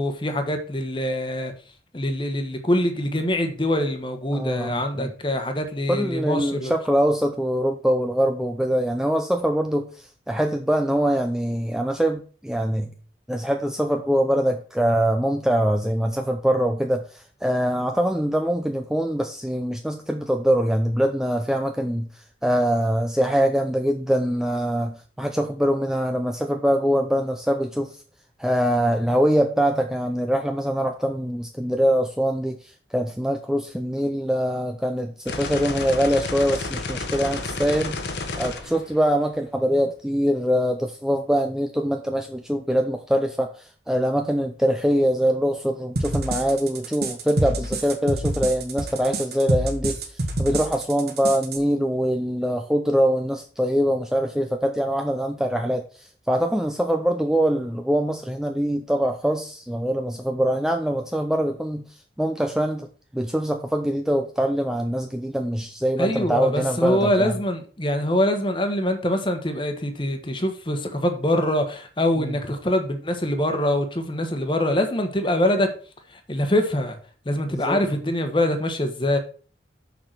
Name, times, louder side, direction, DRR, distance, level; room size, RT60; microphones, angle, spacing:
voice 1, 0.0-1.5 1.9-6.7 66.0-75.7 76.3-77.0 77.2-79.2, left 1 dB, 25° left, 6 dB, 1.2 m, -24 dB
voice 2, 4.3-5.1 5.9-12.9 13.3-28.0 28.4-62.9 63.1-67.3 72.2-72.3 77.5-77.8, equal, 5° right, 4 dB, 0.5 m, -23 dB
sound 1, 35.3-39.5, left 3 dB, 70° left, 1.2 m, -31 dB
sound 2, 46.0-51.6, right 1 dB, 60° right, 1.6 m, -27 dB
6.6 x 5.8 x 6.0 m, 0.40 s
head